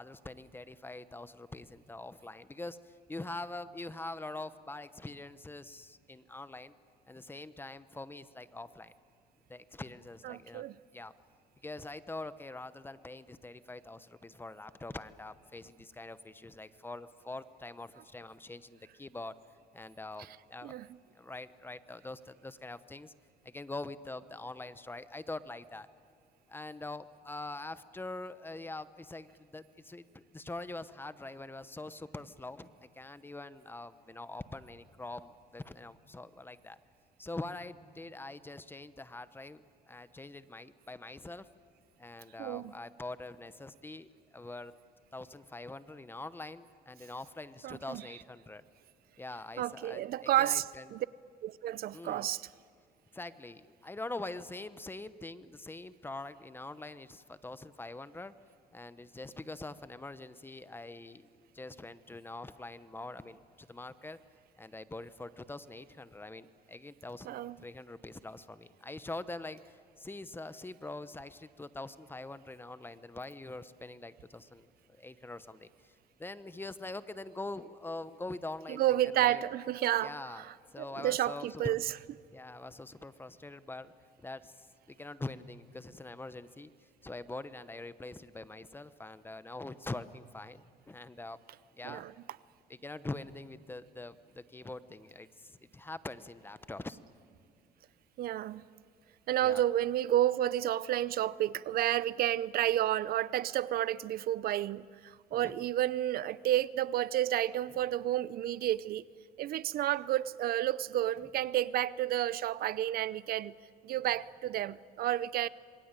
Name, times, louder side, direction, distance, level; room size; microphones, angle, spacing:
voice 1, 0.0-6.7 7.1-8.9 9.5-10.7 10.9-11.1 11.6-19.3 19.7-20.7 21.1-23.1 23.4-25.9 26.5-36.8 37.2-41.5 42.0-44.7 45.1-48.6 49.2-50.9 51.9-52.3 53.1-58.3 58.7-61.3 61.5-64.2 64.6-75.9 76.2-79.4 80.0-80.4 80.7-81.8 82.3-83.9 84.2-91.4 91.7-92.0 92.7-97.0 99.4-99.6 105.3-105.7, left 2 dB, 10° left, 1.0 m, -44 dB
voice 2, 10.2-10.7 20.6-20.9 42.4-42.7 47.6-48.0 49.6-50.6 50.9-51.1 51.4-52.5 67.3-67.6 78.7-81.9 91.8-92.1 98.2-98.6 99.3-109.0 109.4-113.5 113.8-115.5, right 13 dB, 65° right, 0.6 m, -31 dB
27.0 x 22.0 x 9.0 m
cardioid pair, 110°, 17 cm